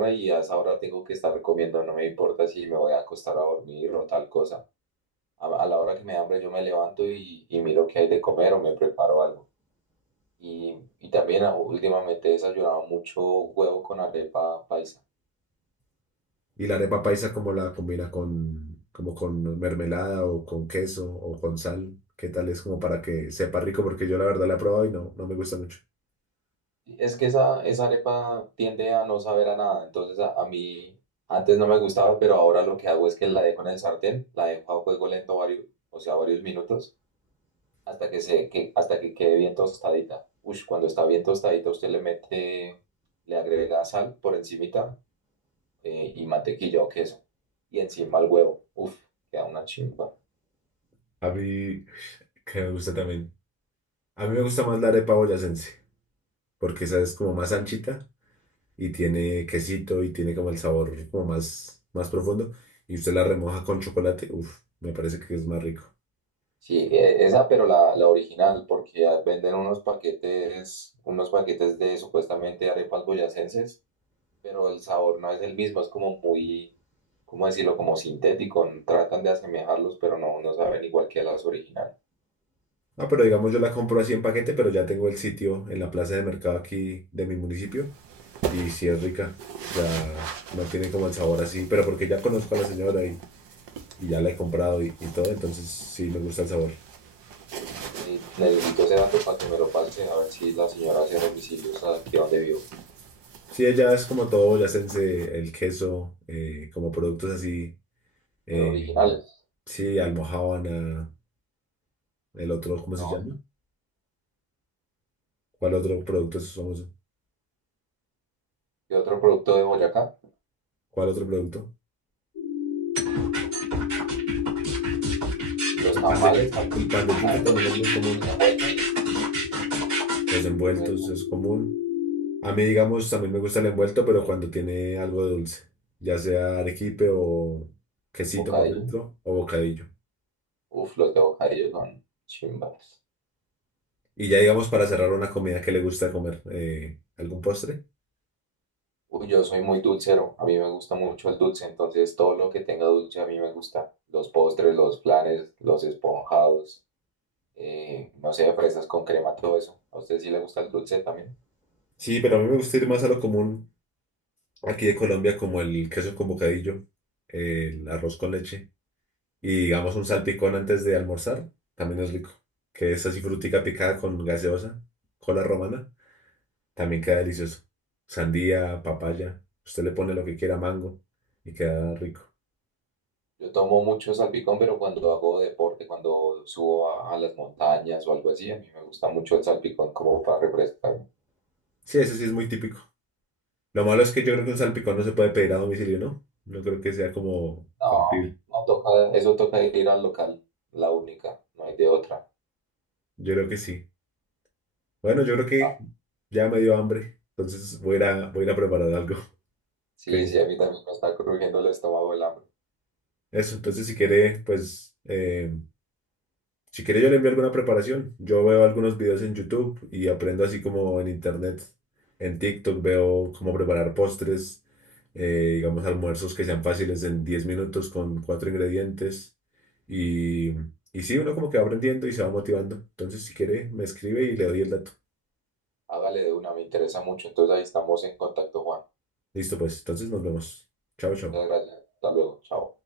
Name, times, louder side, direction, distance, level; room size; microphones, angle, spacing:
voice 1, 0.0-4.6 5.4-9.3 10.4-10.8 11.1-14.9 26.9-30.9 31.3-35.6 35.9-36.8 37.9-40.2 40.4-42.7 43.3-44.9 45.8-47.2 47.7-48.5 48.8-48.9 49.3-50.1 66.7-73.7 74.4-76.6 77.3-81.9 98.0-102.6 108.5-109.2 113.0-113.2 118.9-120.1 125.7-126.7 127.2-127.7 128.2-128.8 130.8-130.9 138.5-138.9 140.7-141.9 142.3-142.7 149.2-153.8 154.1-156.6 157.6-159.7 159.9-161.3 183.4-191.0 197.8-198.2 198.5-200.3 200.7-201.3 201.6-202.2 205.6-205.7 210.1-212.3 235.9-238.8 241.3-242.7, right 6 dB, 60° right, 1.3 m, -24 dB
voice 2, 16.6-25.7 51.2-52.2 52.5-53.3 54.2-55.7 56.6-58.0 58.8-62.6 62.9-64.6 64.8-65.9 83.0-87.9 88.5-89.3 89.7-90.3 90.5-93.2 94.0-96.8 103.5-107.7 108.5-109.1 109.7-111.1 112.3-113.4 115.6-116.9 121.0-121.7 126.1-126.4 126.7-128.2 130.3-131.7 132.4-135.6 136.0-137.7 138.1-138.7 138.9-139.8 144.2-146.9 147.2-147.8 162.0-163.6 164.6-166.8 167.3-168.6 169.4-171.5 171.8-172.3 172.8-174.8 175.3-175.9 176.8-177.6 178.1-179.3 179.7-180.9 181.5-182.2 191.9-192.8 193.7-196.2 196.5-197.6 197.9-198.3 203.2-203.8 205.0-205.7 206.3-207.1 207.4-209.2 210.1-210.3 213.3-215.6 216.7-221.6 222.2-224.5 225.1-229.3 229.9-230.7 230.9-234.8 239.3-240.6 241.0-241.4, left 1 dB, 5° right, 0.8 m, -25 dB
sound 1, 87.6-105.3, right 7 dB, 85° right, 0.8 m, -39 dB
sound 2, 122.4-132.6, left 11 dB, 65° left, 0.6 m, -29 dB
sound 3, 122.9-130.4, right 3 dB, 40° right, 1.4 m, -29 dB
2.9 x 2.6 x 4.2 m
cardioid pair, 145°, 41 cm